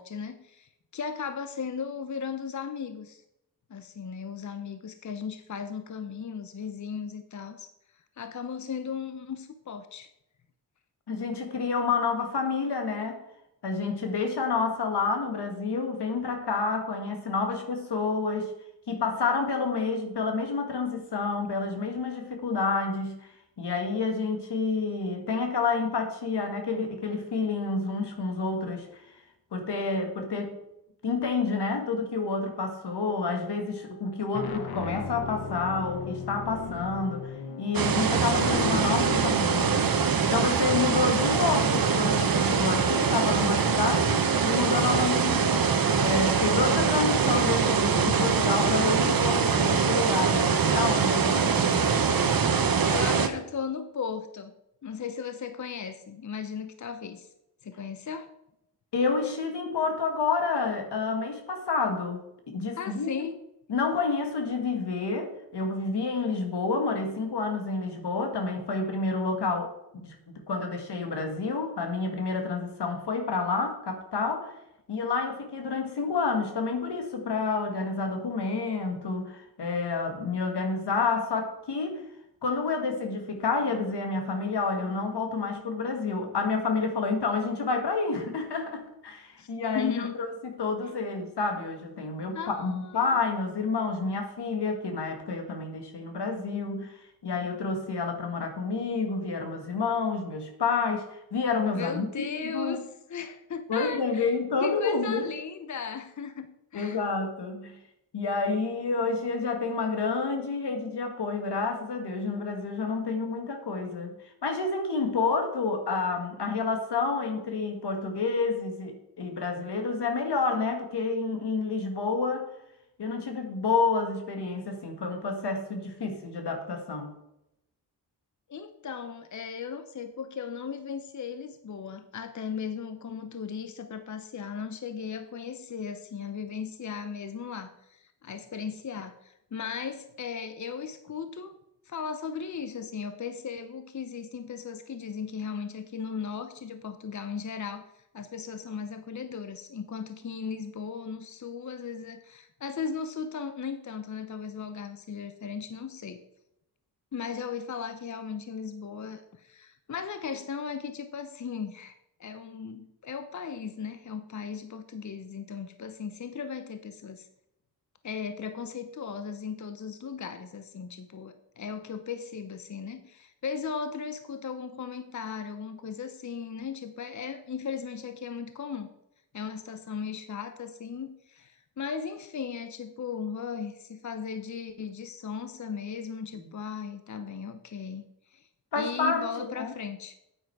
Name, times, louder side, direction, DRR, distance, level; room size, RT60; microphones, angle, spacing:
voice 1, 0.0-3.2 3.7-7.7 8.2-10.1 52.9-54.5 54.8-57.3 57.6-58.3 62.8-63.3 89.4-89.5 89.7-90.2 92.3-93.1 101.7-102.8 103.1-104.3 104.6-107.0 128.5-141.5 141.9-147.8 148.1-156.2 157.1-161.9 162.2-167.3 168.0-178.9 179.3-188.1 188.3-188.4 188.8-190.2, left 6 dB, 45° left, 10 dB, 0.7 m, -36 dB
voice 2, 11.1-13.2 13.6-18.5 18.9-23.2 23.6-29.0 29.5-30.6 31.0-40.0 40.3-45.7 46.0-52.1 58.9-62.2 62.5-63.3 63.7-70.2 70.5-74.5 74.9-82.0 82.4-102.3 102.5-102.8 103.7-105.3 106.7-107.8 108.1-114.2 114.4-122.5 123.0-127.1 188.7-189.7, left 4 dB, 90° left, 5 dB, 1.9 m, -29 dB
sound 1, 32.9-33.3 34.1-42.7, left 6 dB, 65° left, 1.0 m, -37 dB
sound 2, 37.7-53.3, right 6 dB, 60° right, 1.0 m, -24 dB
9.0 x 8.7 x 4.7 m, 0.84 s
wide cardioid pair, 95°, 39 cm